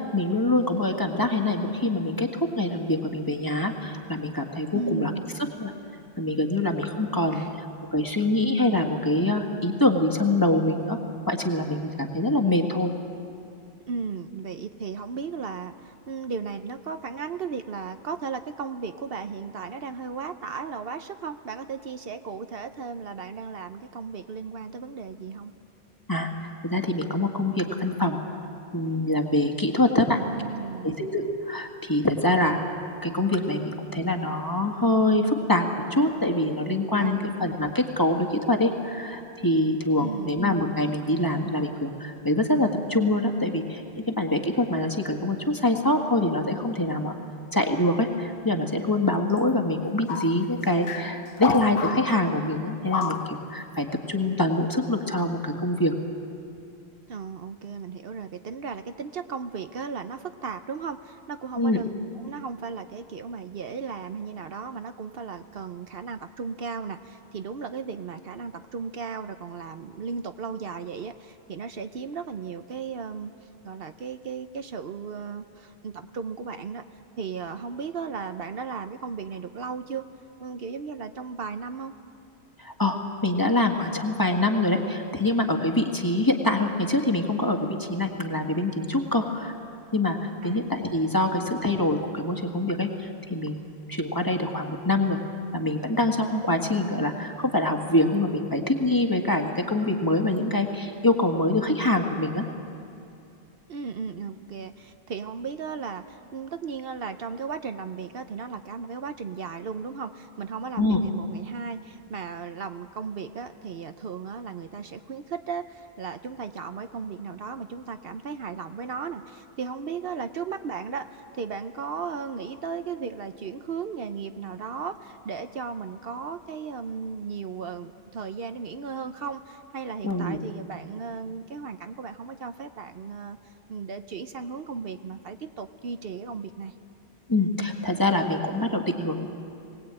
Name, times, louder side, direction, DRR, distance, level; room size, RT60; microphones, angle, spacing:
voice 1, 0.1-5.1 5.6-5.7 6.2-7.5 7.9-11.0 11.3-12.9 26.1-28.2 28.7-30.2 30.8-32.6 33.0-47.2 47.5-55.9 61.6-61.8 82.6-89.5 89.9-93.6 93.9-95.2 95.5-102.5 110.8-111.0 130.0-130.4 137.3-139.3, left 1 dB, 20° left, 3 dB, 1.6 m, -25 dB
voice 2, 4.7-5.2 7.3-7.5 13.9-25.5 30.0-31.0 37.0-37.3 40.0-40.3 57.1-61.9 62.2-73.3 73.6-76.8 77.2-80.0 80.4-82.0 90.4-90.6 103.7-136.7, right 5 dB, 65° right, 9 dB, 0.9 m, -35 dB
sound 1, 49.1-49.4 50.1-50.5 50.9-52.3 52.9-53.6, left 6 dB, 60° left, 1.0 m, -31 dB
21.0 x 19.5 x 8.8 m, 2.6 s
omnidirectional pair, 1.1 m